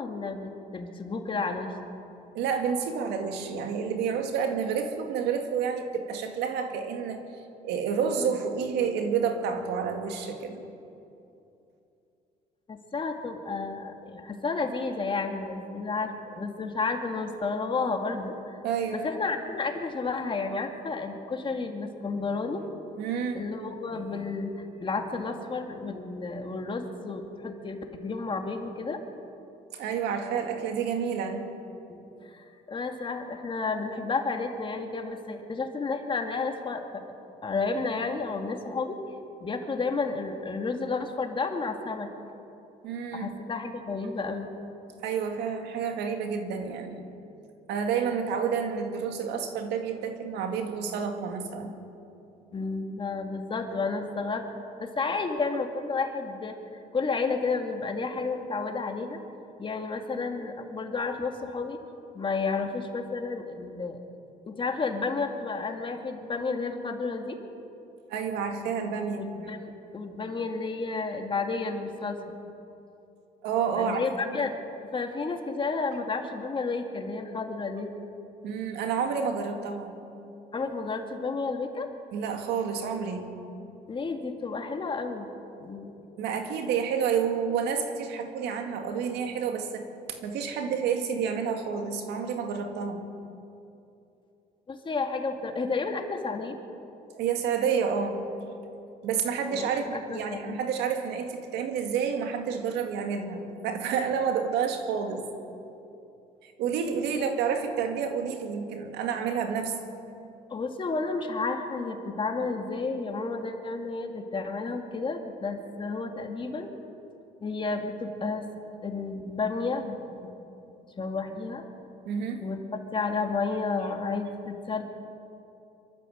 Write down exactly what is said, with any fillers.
والّا بت بتسيبوه كده على الوِش؟ لأ بنسيبه على الوِش، يعني اللي بيعوز بقى بنغرف له، بنغرف له يعني بتبقى شكلها كأن آآ رُز وفوقيه البيضة بتاعته على الوِش كده. حاساها هتبقى حاساها لذيذة يعني، بس مش عارفة بس مش عارفة أنا مستغرباها برضه، بس إحنا أيوه. عندنا أكلة شبهها يعني عارفة الكشري الإسكندراني؟ إمم. اللي هو بال بالعدس الأصفر وال والرز وتحطي وتاكليهم مع بيض وكده. أيوه عارفاها الأكلة دي جميلة. بس إح إحنا بنحبها في عيلتنا يعني كده، بس اكتشفت إن إحنا عندنا ناس ف ف قرايبنا يعني أو ناس صحابي بياكلوا دايمًا ال الرز الأصفر ده مع سمك. إمم. فحسيتها حاجة غريبة أوي. أيوه فعلًا حاجة غريبة جدًا يعني. أنا دايمًا متعودة إن الرز الأصفر ده بيتاكل مع بيض وسلطة مثلًا. ما بالضبط، وأنا استغربت، بس عادي يعني ما كل واحد كل عيلة كده بيبقى ليها حاجة متعودة عليها، يعني مثلًا برضه أعرف ناس صحابي ما يعرفوش مثلًا ال أنتِ عارفة البامية بتبقى أنواع، في البامية اللي هي الخضرا دي أيوه عارفاها البامية. والبام والبامية اللي هي العادية اللي بالصلصة. آه، آه اللي هي عارفاها. بامية ففي ناس كتيرة ما تعرفش البامية الويكا اللي هي الخضرا دي. إمم، أنا عمري ما جربتها. عمرِك ما جربتِ البامية الويكا؟ لأ خالص عمري. ليه؟ دي بتبقى حلوة أوي. ما أكيد هي حلوة وناس كتير حكوا لي عنها وقالوا لي إن هي حلوة، بس ما فيش حد في عيلتي بيعملها خالص، فعمري ما جربتها. بُصّي هي حاجة بت هي تقريبًا أكلة صعيدي. هي صعيدية آه، بس ما حدش عارف يعني ما حدش عارف من عيلتي بتتعمل إزاي وما حدش جرب يعملها، ف فأنا ما دُقتهاش خالص. قولي لي قولي لي لو تعرفي تعمليها قولي لي يمكن أنا أعملها بنفسي. بُصّي هو أنا مش عارفة هي بتتعمل إزاي، هي ماما دايمًا هي اللي بتعملها وكده، بس هو تقريبًا هي بتبقى س البامية بتشوحيها اهم. وتحطي عليها مَيّة عادي تتسلق.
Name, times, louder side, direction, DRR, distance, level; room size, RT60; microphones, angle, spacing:
voice 1, 0.0-1.7 12.7-18.6 18.9-22.6 23.3-29.0 31.9-37.0 37.4-39.0 39.4-42.1 43.1-44.5 52.5-54.4 54.8-56.6 56.9-59.2 59.6-61.8 62.1-64.0 64.5-67.4 69.2-72.4 73.8-74.5 74.9-77.9 80.5-81.9 83.9-85.3 85.6-85.9 94.7-96.6 99.5-100.6 107.1-107.2 110.5-116.7 117.4-118.5 118.8-120.3 121.0-121.7 122.4-124.8, left 4 dB, 30° left, 4 dB, 2.2 m, -31 dB
voice 2, 2.3-7.2 7.6-10.6 18.6-19.1 23.0-23.5 29.7-31.5 42.8-43.3 45.0-47.1 47.7-51.7 68.1-69.3 73.4-74.0 78.4-80.0 82.1-83.4 86.2-93.1 97.1-98.3 99.0-105.3 106.4-109.7 122.0-122.4, right 6 dB, 85° right, 5 dB, 2.1 m, -29 dB
25.0 x 13.5 x 8.0 m, 2.8 s
cardioid pair, 110°, 17 cm